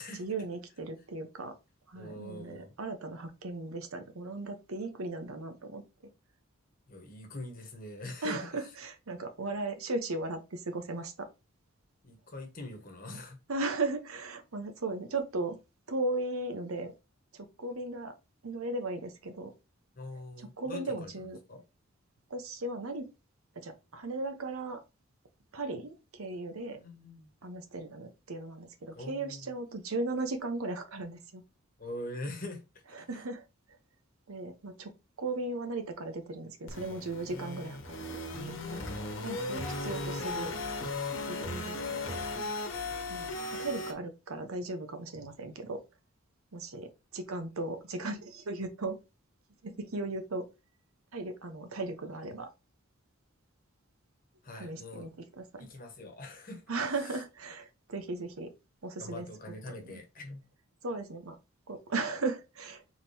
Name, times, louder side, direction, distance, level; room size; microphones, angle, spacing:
voice 1, 0.2-1.6 1.9-5.8 8.2-11.3 13.5-15.6 15.9-16.9 17.3-18.1 18.4-19.5 20.4-21.4 22.3-23.1 23.6-24.8 25.5-26.8 27.4-31.4 32.9-33.4 34.3-34.9 35.2-40.5 41.3-42.2 43.1-45.8 46.5-49.0 49.6-50.4 51.1-52.5 54.5-55.1 55.4-55.7 56.7-58.5 58.8-59.3 59.9-60.0 60.8-61.4 61.7-62.8, right 2 dB, 75° right, 0.9 m, -37 dB
voice 2, 1.9-2.7 6.9-8.7 12.0-13.4 20.0-21.6 26.8-27.3 28.9-29.5 31.8-32.6 33.0-33.2 38.8-39.6 54.4-55.1 55.6-57.2 59.0-60.4, left 1 dB, 40° left, 1.2 m, -44 dB
sound 1, 36.7-43.9, left 2 dB, 60° left, 1.2 m, -36 dB
4.9 x 3.7 x 2.7 m
head